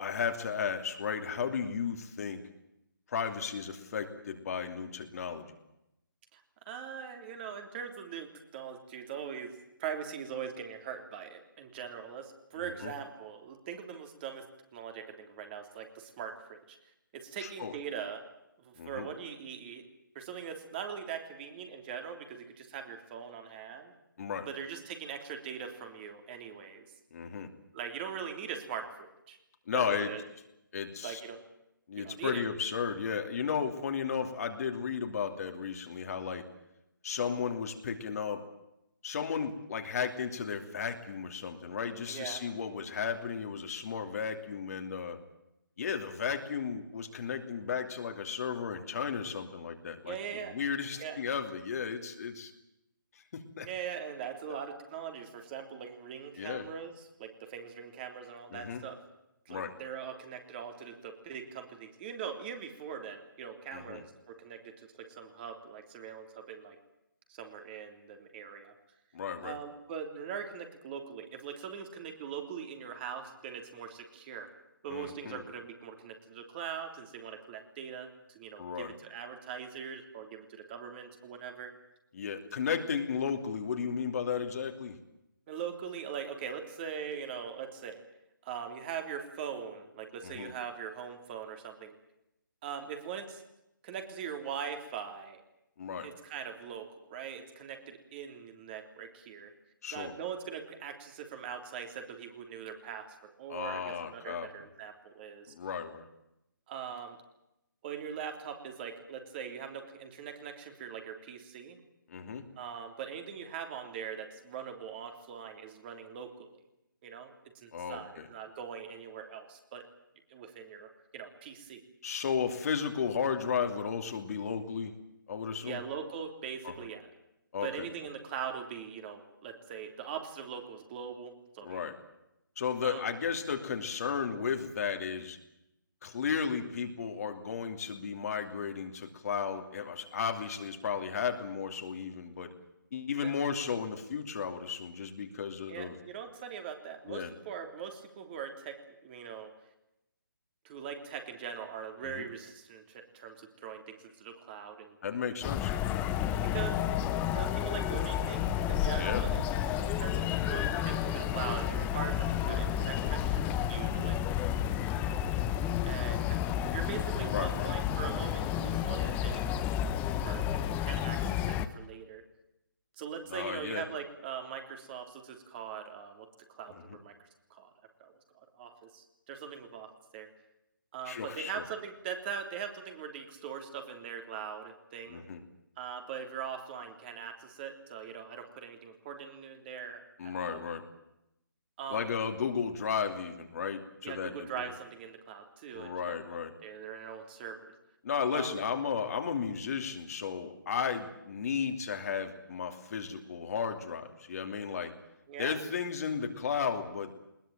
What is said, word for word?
I have to ask, right? How do you think privacy is affected by new technology? Uh, you know, in terms of new technology, it's always privacy is always getting hurt by it in general. Let's, for Hmm. example, think of the most dumbest technology I can think of right now. It's like the smart fridge. It's taking Sure. data for what Hmm. you eat for something that's not really that convenient in general because you could just have your phone on hand, Right. but they're just taking extra data from you anyways. Hmm. Like you don't really need a smart fridge No, it's because like it's you don't you it's don't need pretty it. absurd. Yeah. You know, funny enough, I did read about that recently, how like someone was picking up someone like hacked into their vacuum or something, right? Just to Yeah. see what was happening. It was a smart vacuum and uh yeah, the vacuum was connecting back to like a server in China or something like that. Yeah, Like yeah, the yeah. weirdest Yeah. thing ever. Yeah, it's it's Yeah, yeah, and that's a lot of technologies. For example, like Ring yeah. cameras, like the famous Ring cameras and all that Hmm. stuff. Like Right. they're all connected all to the, the big companies. Even though even before then, you know, cameras Hmm. were connected to like some hub, like surveillance hub in like somewhere in the area. Right, right. Um, but they're not connected locally. If like something is connected locally in your house, then it's more secure. But most things are Hmm. going to be more connected to the cloud since they want to collect data to you know give it Right. to advertisers or give it to the government or whatever. Yeah, connecting locally. What do you mean by that exactly? Locally, like, okay, let's say, you know, let's say, um, you have your phone, like, let's say you Hmm. have your home phone or something. Um, if when it's connected to your Wi-Fi, Right. it's kind of local, right? It's connected in the network here. It's not, no Sure. one's gonna access it from outside except the people who knew their password. Or I guess Ah, another better copy. example is, Right, right. um, when your laptop is like, let's say you have no internet connection for like your P C. Hmm. Um, but anything you have on there that's runnable offline is running locally. You know, it's inside. It's Okay. not going anywhere else, but y- within your, you know, P C. So a physical hard drive would also be locally, I would Yeah, assume. local, basically, Okay. yeah. But Okay. anything in the cloud will be, you know, let's say the opposite of local is global. So you Right. know, So the um, I guess the concern with that is clearly people are going to be migrating to cloud. Eh, Obviously, it's probably happened more so even, but even yeah, more so in the future, I would assume, just because yeah. of You know what's funny about that? Most yeah. people are most people who are tech, you know, who like tech in general are very Hmm. resistant in terms of throwing things into the cloud and That makes sense. because some people like moving things in Yeah. general, and as soon as you move things to the cloud, it's hard for good internet connection to be like and you're basically Right. offline for a moment while you're taking photos or you can't access it for later. So let's say, you Uh, know, you yeah. have like uh, Microsoft, what's it's called? Uh, what's the cloud for Hmm. Microsoft called? I forgot what it's called. Office. There's something with Office there. Um, Sure, but they have sure. something that that they have something where they store stuff in their cloud thing. Hmm. Uh, but if you're offline, you can't access it. So you know, I don't put anything important in there at the Right, moment. right. Like Um, a Google Drive, even right to yeah, that Google Drive degree. something in the cloud too in Right, general. right. They're they're their own servers. No, Um, listen, I'm a I'm a musician, so I need to have my physical hard drives. You know what I mean? Like there are yeah, things in the cloud, but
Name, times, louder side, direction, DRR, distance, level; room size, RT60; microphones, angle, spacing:
voice 1, 0.0-2.4 3.1-5.4 12.8-12.9 17.4-17.7 18.8-19.1 24.2-24.5 27.1-27.5 29.7-30.1 30.7-31.2 31.9-36.4 37.0-38.4 39.0-45.2 45.8-52.5 53.3-53.7 56.4-56.7 58.5-58.8 59.5-59.7 63.7-64.0 69.1-69.6 74.9-75.4 78.6-78.9 82.1-85.0 90.2-90.5 95.8-96.1 99.8-100.1 103.5-104.5 105.5-106.0 112.1-112.4 117.7-118.3 122.0-124.9 125.3-125.8 126.6-126.7 127.5-127.9 131.6-131.9 132.6-135.4 136.0-142.5 142.9-146.0 147.1-147.3 152.0-152.2 155.0-155.7 159.0-159.2 167.3-167.7 173.3-173.8 181.1-181.5 185.1-185.4 190.2-190.8 191.9-194.7 195.7-196.5 198.0-204.9 205.4-207.1, left 7 dB, 45° left, 6 dB, 2.9 m, -34 dB
voice 2, 6.3-18.3 18.6-19.9 20.1-23.9 24.5-26.9 27.7-29.4 29.7-30.2 31.0-31.4 32.0-32.5 42.1-42.4 50.0-50.6 51.0-51.2 53.6-59.0 59.4-66.8 67.3-68.7 69.4-74.5 74.8-81.7 85.5-88.0 88.4-92.0 92.6-93.4 93.8-95.4 96.0-99.5 99.9-105.5 106.7-107.2 107.8-111.8 112.6-116.5 117.0-119.8 120.3-121.8 125.6-127.1 127.6-131.8 132.8-133.0 143.2-143.3 145.7-149.5 150.6-155.0 156.4-156.8 157.3-164.2 165.8-169.5 170.2-172.2 173.0-176.3 176.5-177.7 178.0-178.1 178.5-180.3 180.9-185.2 185.8-190.6 191.8-192.1 194.0-196.4 196.6-197.7 198.3-198.5 205.3-205.6, right 7 dB, 30° right, 5 dB, 3.4 m, -41 dB
sound 1, 155.4-171.7, left 10 dB, 15° left, 1.0 m, -31 dB
21.0 x 20.5 x 9.0 m, 0.85 s
figure-of-eight pair, 150°, 11 cm